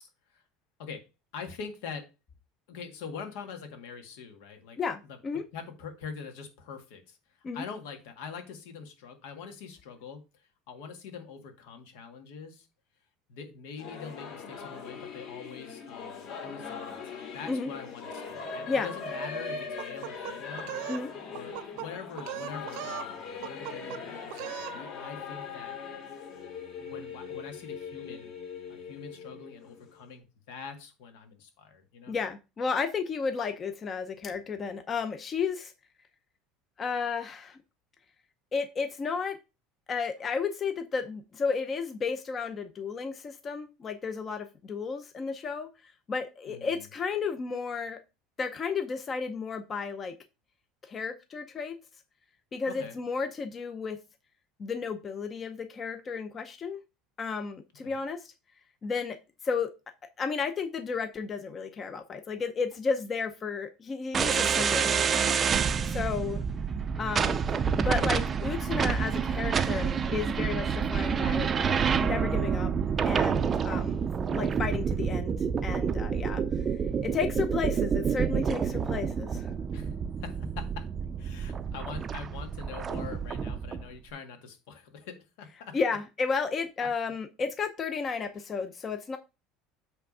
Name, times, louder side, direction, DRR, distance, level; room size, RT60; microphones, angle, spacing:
voice 1, 1.3-2.1 2.7-4.8 5.5-7.2 7.5-10.2 10.7-12.7 13.3-17.0 17.3-20.7 21.3-25.8 26.8-28.3 28.7-32.2 46.5-46.9 52.7-53.0 57.8-58.0 66.3-66.4 79.7-79.9 80.2-80.9 81.2-85.8 86.8-86.9, left 6 dB, 75° left, 6 dB, 1.8 m, -44 dB
voice 2, 4.8-5.4 7.4-7.6 17.5-17.7 18.7-18.9 20.9-21.1 32.1-35.7 36.8-37.6 38.5-39.4 39.9-48.0 48.4-50.1 50.8-51.8 52.5-54.0 54.6-56.8 57.2-58.3 58.8-59.2 59.4-59.7 60.2-65.4 65.8-66.4 67.0-67.4 67.7-72.7 73.0-74.0 74.3-76.4 77.0-79.5 85.7-89.2, left 5 dB, 25° left, 8 dB, 0.6 m, -33 dB
Singing / Musical instrument, 13.8-30.1, left 5 dB, 50° left, 2.3 m, -40 dB
sound 1, 19.8-21.0 21.3-21.9 22.2-23.1 23.4-24.0 24.3-24.8, right 16 dB, 70° right, 0.5 m, -38 dB
sound 2, 64.1-83.9, right 6 dB, 25° right, 0.5 m, -28 dB
8.1 x 3.4 x 5.4 m, 0.28 s
cardioid pair, 155°, 0 cm